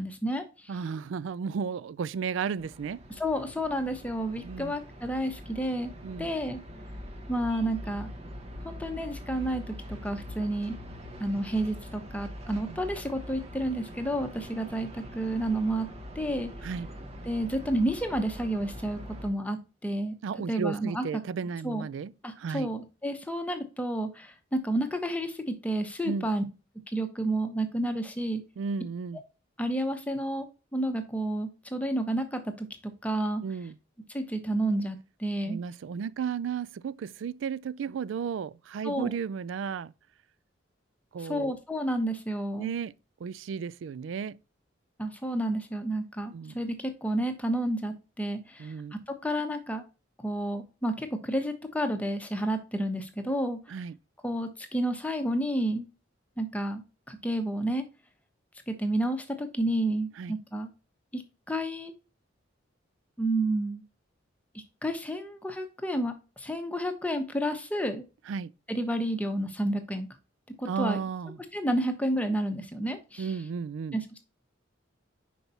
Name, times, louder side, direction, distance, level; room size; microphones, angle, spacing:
voice 1, 0.0-0.7 3.1-5.9 6.2-6.6 7.3-8.1 8.6-10.8 11.2-15.9 16.1-16.5 17.3-19.6 19.8-20.2 20.5-21.0 21.6-21.8 22.2-26.4 26.9-28.4 29.6-30.5 30.7-33.4 34.1-35.6 38.8-39.1 41.2-42.7 45.0-48.7 49.1-49.8 50.2-53.6 54.2-55.9 56.4-57.8 58.7-60.7 61.1-61.2 61.5-61.9 63.2-63.8 64.8-68.0 68.7-70.1 70.6-71.0 71.5-73.3 73.9-74.3, right 1 dB, 10° left, 0.8 m, -30 dB
voice 2, 0.7-3.0 4.4-4.7 6.0-6.3 12.7-12.8 16.6-16.9 20.2-22.7 26.0-26.3 28.6-29.2 33.4-33.8 35.4-39.9 41.1-41.6 42.6-42.9 43.2-44.4 46.3-46.6 48.6-48.9 53.7-53.9 60.2-60.3 68.3-68.5 70.7-71.4 73.2-74.0, right 6 dB, 75° right, 0.3 m, -34 dB
sound 1, 2.6-19.3, equal, 35° right, 0.8 m, -43 dB
5.5 x 4.6 x 4.0 m
head